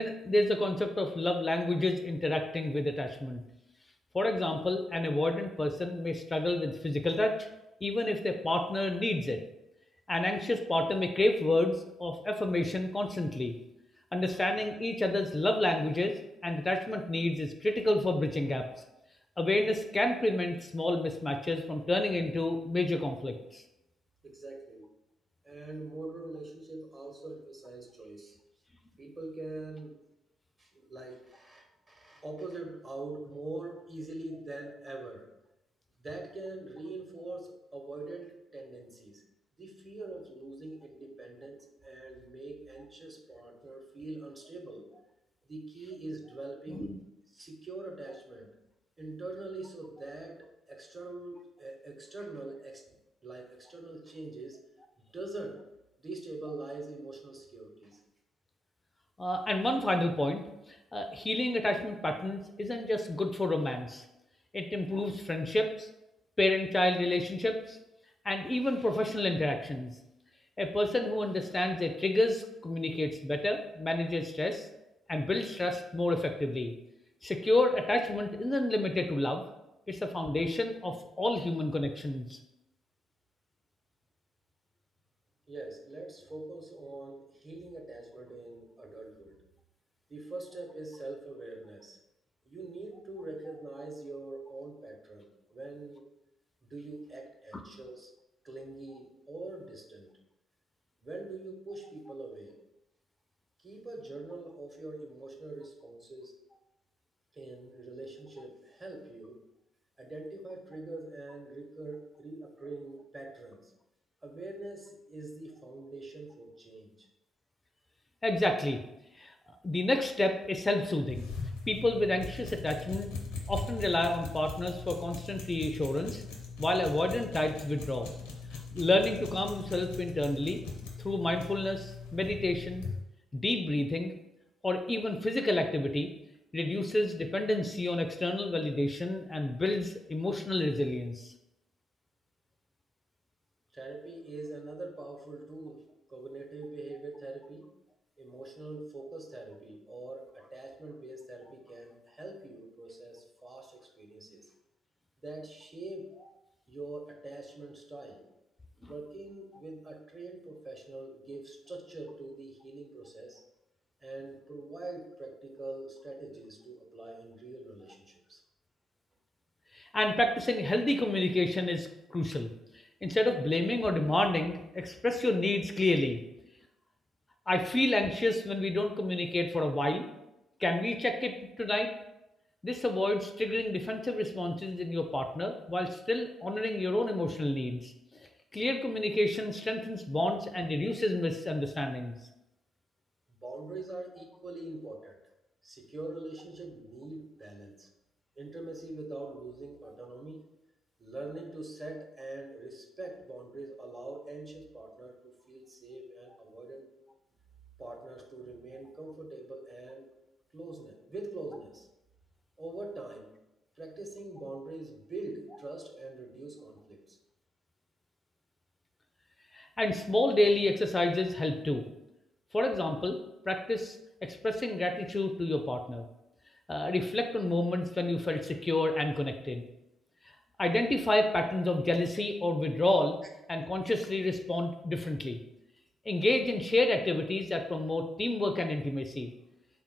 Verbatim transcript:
There's a concept of love languages interacting with attachment. For example, an avoidant person may struggle with physical touch even if their partner needs it. An anxious partner may crave words of affirmation constantly. Understanding each other's love languages and attachment needs is critical for bridging gaps. Awareness can prevent small mismatches from turning into major conflicts. Exactly. And modern relationship also emphasize choice. People can like opposite out more easily than ever. That can reinforce avoidant tendencies. The fear of losing independence and make anxious partner feel unstable. The key is developing secure attachment internally so that external uh, external ex, like external changes doesn't destabilize emotional securities. Uh, and one final point, uh, healing attachment patterns isn't just good for romance, it improves friendships, parent child relationships, and even professional interactions. A person who understands their triggers communicates better, manages stress, and builds trust more effectively. Secure attachment isn't limited to love, it's a foundation of all human connections. Yes, let's focus on healing attachment in adulthood. The first step is self awareness. You need to recognize your own pattern. When do you act anxious, clingy, or distant? When do you push people away? Keep a journal of your emotional responses in relationship help you identify triggers and recur- reoccurring patterns. Awareness is the foundation for change. Exactly. The next step is self soothing. People with anxious attachment often rely on partners for constant reassurance, while avoidant types withdraw. Learning to calm himself internally through mindfulness, meditation, deep breathing, or even physical activity reduces dependency on external validation and builds emotional resilience. Therapy is another powerful tool. Cognitive behavior therapy, emotional focus therapy, or attachment based therapy can help you process past experiences that shape your attachment style. Working with a trained professional gives structure to the healing process and provide practical strategies to apply in real relationships. And practicing healthy communication is crucial. Instead of blaming or demanding, express your needs clearly. I feel anxious when we don't communicate for a while. Can we check it tonight? This avoids triggering defensive responses in your partner while still honoring your own emotional needs. Clear communication strengthens bonds and reduces misunderstandings. Boundaries are equally important. Secure relationships need balance, intimacy without losing autonomy. Learning to set and respect boundaries allow anxious partner to feel safe and avoidant partners to remain comfortable and closeness with closeness. Over time, practicing boundaries build trust and reduce conflicts. And small daily exercises help too. For example, practice expressing gratitude to your partner. Uh, reflect on moments when you felt secure and connected. Identify patterns of jealousy or withdrawal and consciously respond differently. Engage in shared activities that promote teamwork and intimacy.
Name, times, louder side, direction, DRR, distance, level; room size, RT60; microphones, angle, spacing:
voice 1, 0.0-3.4 4.1-7.3 7.8-9.4 10.1-13.5 14.1-16.1 16.4-18.7 19.4-23.6 46.7-47.0 59.2-60.4 60.7-64.0 64.5-65.9 66.4-67.8 68.2-69.9 70.6-74.7 75.1-76.7 77.2-79.4 79.9-82.4 97.5-97.6 118.2-118.8 119.2-119.3 119.6-121.3 121.7-123.1 123.5-126.2 126.6-128.1 128.5-130.6 131.0-132.9 133.3-134.1 134.6-136.1 136.5-141.3 158.8-158.9 169.7-176.2 177.5-180.1 180.6-181.9 182.6-187.9 188.5-192.1 219.5-221.8 222.5-223.2 223.5-224.0 224.2-226.0 226.7-229.6 230.6-233.2 233.5-235.4 236.1-239.3, left 1 dB, 25° left, 6 dB, 0.4 m, -30 dB
voice 2, 24.2-24.8 25.4-28.4 29.0-30.0 30.6-35.3 36.0-39.2 39.6-44.9 45.4-46.9 47.3-48.5 49.0-53.0 53.2-54.6 55.0-55.6 56.0-58.0 85.5-89.4 90.1-92.0 92.4-96.1 96.6-98.1 98.4-100.1 101.0-102.6 103.6-106.3 107.3-109.4 110.0-113.7 114.2-117.1 143.7-145.8 146.1-147.7 148.2-154.5 155.2-156.1 156.7-158.2 158.8-163.4 164.0-168.4 193.3-195.2 195.6-197.9 198.4-200.5 201.0-205.2 205.5-206.9 207.8-210.1 210.5-211.9 212.6-213.3 213.8-217.2, right 2 dB, 35° right, 1 dB, 1.0 m, -44 dB
sound 1, 121.1-133.0, left 4 dB, 80° left, 0.6 m, -40 dB
3.4 x 2.4 x 4.3 m, 0.91 s
hypercardioid pair, 45°, 0 cm